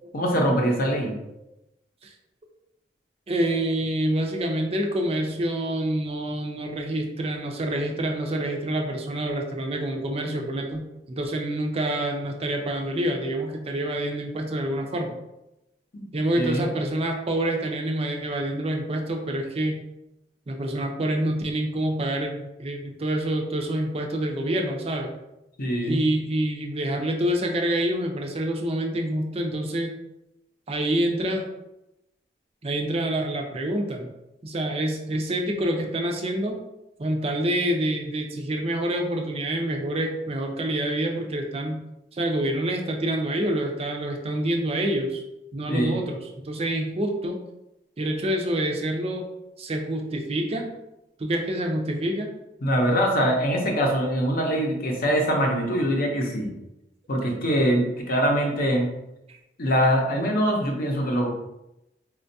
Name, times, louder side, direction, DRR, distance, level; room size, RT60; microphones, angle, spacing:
voice 1, 0.1-1.2 15.9-16.0 16.4-16.7 25.6-26.0 45.7-46.0 52.6-56.5 57.1-58.9 59.6-61.3, equal, 55° left, 1 dB, 0.7 m, -23 dB
voice 2, 3.3-15.2 16.1-19.8 20.5-25.1 25.9-30.0 30.7-31.4 32.6-34.1 34.4-36.6 37.0-41.8 42.1-45.2 45.5-47.4 48.0-49.3 49.6-50.7 51.2-52.3 59.3-59.4, right 1 dB, 35° right, 2 dB, 0.5 m, -27 dB
4.2 x 2.3 x 2.6 m, 0.90 s
head